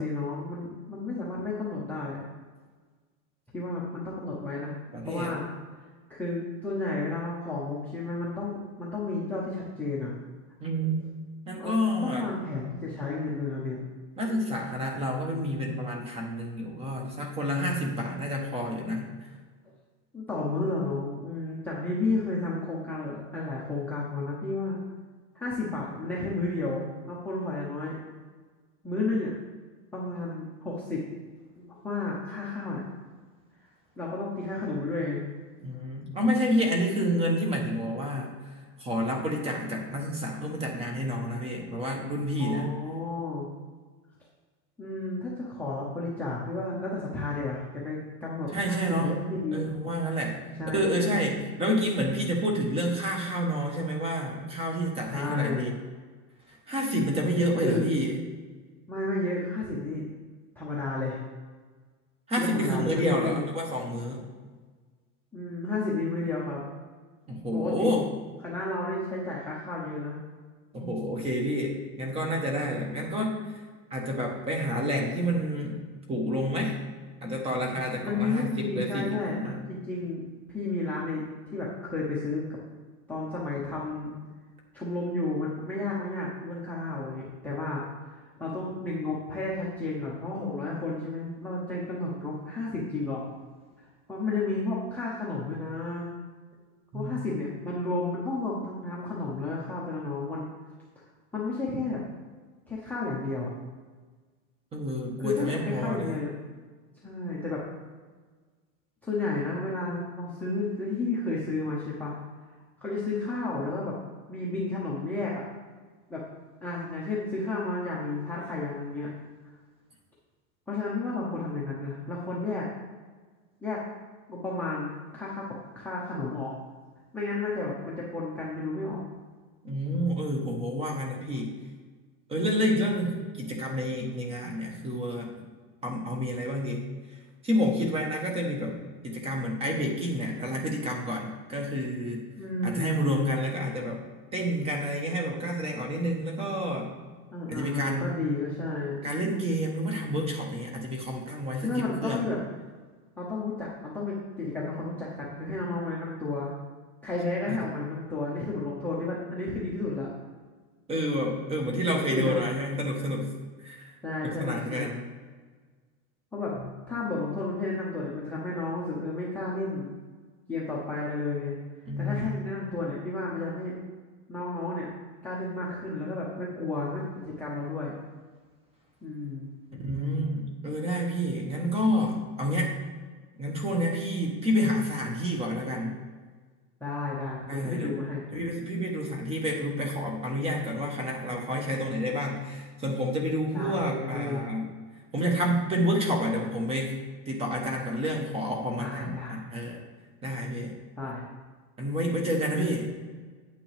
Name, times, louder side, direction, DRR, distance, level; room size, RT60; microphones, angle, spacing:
voice 1, 0.0-2.2 3.5-4.7 5.0-5.4 6.1-10.1 11.6-11.7 12.0-13.8 20.1-24.8 25.3-28.0 28.8-29.3 29.9-31.0 31.6-32.8 34.0-35.2 42.4-43.5 44.8-49.6 50.6-51.2 51.6-51.7 55.1-55.7 57.6-57.8 58.9-60.0 60.6-61.2 62.4-63.4 65.3-66.6 67.5-68.0 68.4-70.2 78.0-79.4 79.7-82.6 83.1-84.2 84.7-93.2 94.1-96.1 96.9-100.5 101.3-102.0 102.7-103.5 105.2-106.3 107.0-107.6 109.0-112.2 112.8-114.0 114.3-115.5 116.1-116.2 116.6-119.1 120.7-122.7 123.6-123.8 124.3-126.5 127.1-129.0 142.4-143.4 147.3-149.0 151.6-152.4 153.2-156.5 157.0-160.1 161.8-162.4 164.0-164.8 166.3-166.6 166.9-169.9 170.5-171.5 172.0-173.8 174.3-174.9 175.2-177.9 179.0-179.5 186.8-188.2 193.5-194.4 198.8-199.4 201.0-201.2 202.5-202.7, left 3 dB, 5° left, -7 dB, 0.7 m, -32 dB
voice 2, 4.9-5.3 10.6-11.0 11.5-12.3 14.2-19.1 35.6-38.3 38.8-42.7 48.5-49.1 49.5-50.4 50.7-55.7 56.7-58.1 62.3-64.3 67.3-68.1 70.7-73.4 73.9-75.8 76.1-76.8 77.2-79.6 96.9-97.2 104.7-106.2 129.6-131.5 132.3-135.3 135.8-136.8 137.4-142.2 142.6-144.0 144.3-146.9 147.5-148.1 149.0-152.3 157.5-157.6 160.9-163.3 163.6-163.9 164.2-165.1 171.9-172.2 179.8-182.7 183.4-185.9 187.5-187.9 188.3-194.7 195.1-197.0 197.3-199.8 200.2-200.7 201.8-202.9, equal, 15° right, 2 dB, 1.0 m, -29 dB
9.0 x 7.7 x 3.4 m, 1.4 s
supercardioid pair, 160°, 42 cm